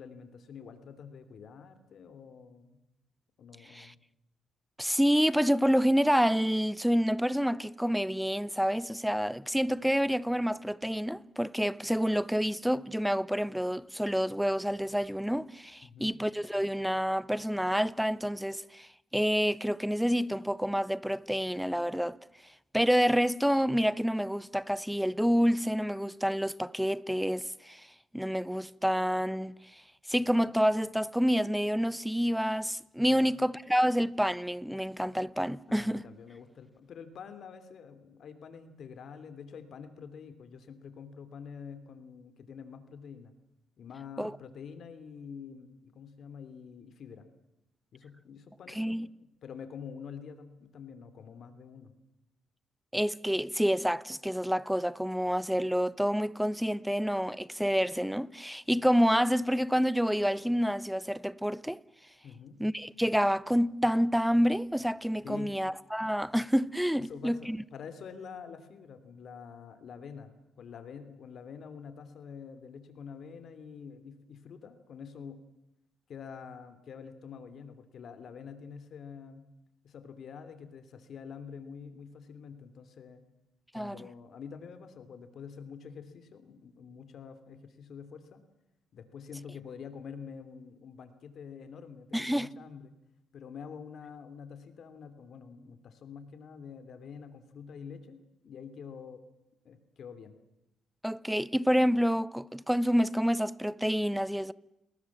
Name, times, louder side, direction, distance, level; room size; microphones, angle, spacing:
voice 1, 0.0-2.8 3.4-4.0 15.8-16.1 33.1-33.4 35.7-43.3 43.8-47.3 47.9-49.1 49.4-51.9 62.2-62.6 65.2-65.5 67.0-75.4 76.1-79.5 79.8-83.2 83.7-88.4 88.9-92.9 93.3-99.2 99.6-100.4, left 6 dB, 60° left, 3.0 m, -47 dB
voice 2, 4.8-18.9 19.1-22.2 22.7-27.8 28.1-29.5 30.1-36.0 44.2-44.3 48.7-49.1 52.9-61.8 62.6-67.6 83.7-84.0 92.1-92.5 101.0-104.5, equal, ahead, 0.8 m, -28 dB
29.0 x 20.5 x 7.4 m
cardioid pair, 90°, 0 cm